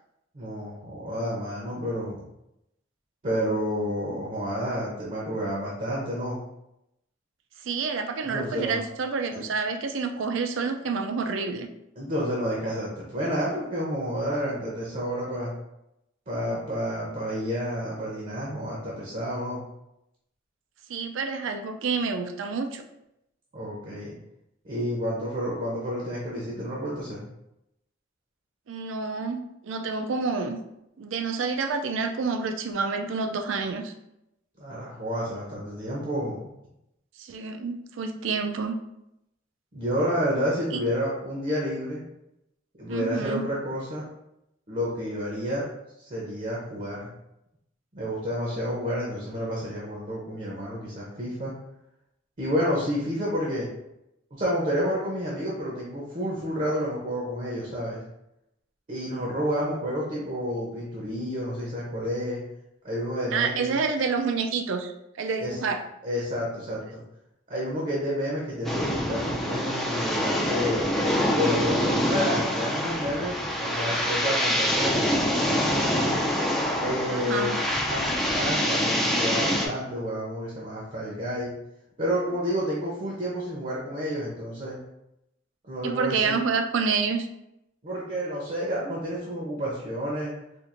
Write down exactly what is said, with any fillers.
No, joda, mano, pero, pero, joda, te madrugaban bastante, ¿no? Sí, era para que no nos Entonces cogiera el no, sol, porque tú en- sabes que si nos coge el sol nos quemamos horrible. entonces no descansaste. Fue nada, porque, joda, levantarte a esa hora para pa, pa, pa pa ir a, a patinar, joda, está pesado, ¿no? Sí, pero es algo que me gusta mucho. Ok. ¿Y cuánto fue, lo- cuándo fue la última vez que lo hiciste? ¿No lo has vuelto a hacer? No, no tengo como de no salir a patinar como aproximadamente unos dos años. A la joda, hace bastante tiempo. Sí, full tiempo. Yo, la verdad, si Y, tuviera un día libre y pudiera hacer ujú. otra cosa, lo que yo haría sería jugar. Me gusta demasiado jugar, entonces me la pasaría jugando con mi hermano, quizás FIFA. Y bueno, sí, FIFA porque, o sea, me gustaría jugar con mis amigos, pero tengo full, full rato que no juego con ellos, ¿sabes? Y nosotros jugamos juegos tipo Pinturillo, no sé si sabes cuál es. Hay uno de Ah, ese es memes. el de los muñequitos, el de Es, dibujar. exacto, exacto. Hay uno que es de memes que tienes que dibujar tus memes y llevarse, llevarse la primera. Si ganas un meme, vas, es para comprarte el siguiente. Ajá. Eh, Ajá, también se juega bastante, jugaba uno que se llamaba Fall Guy. Pero como te digo, tengo full tiempo sin jugar con ellos, entonces no ¿Y te puedo por qué ya no decir, juegas con ellos? porque no sé, cada uno tiene sus ocupaciones.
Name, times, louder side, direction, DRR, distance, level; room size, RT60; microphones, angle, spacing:
voice 1, 0.3-2.2 3.2-6.4 8.2-8.8 9.3-9.4 12.0-15.5 16.3-19.6 23.5-24.1 24.6-27.2 34.6-36.5 39.7-42.0 42.8-44.0 44.7-45.6 46.0-47.1 47.9-51.5 52.4-53.7 54.3-58.0 58.9-62.4 62.8-63.7 65.4-65.6 66.0-67.0 67.5-70.8 71.3-76.1 76.8-77.5 77.9-81.5 82.0-84.8 85.7-86.3 87.8-90.3, equal, 40° right, -5 dB, 0.7 m, -30 dB
voice 2, 7.6-11.7 20.9-22.8 28.7-30.6 31.0-33.9 37.2-38.8 42.9-43.5 63.3-65.8 77.1-77.6 85.8-87.3, right 5 dB, 65° right, 6 dB, 0.4 m, -28 dB
sound 1, 68.6-79.7, equal, ahead, 0.4 m, -25 dB
4.3 x 2.5 x 2.5 m, 0.84 s
head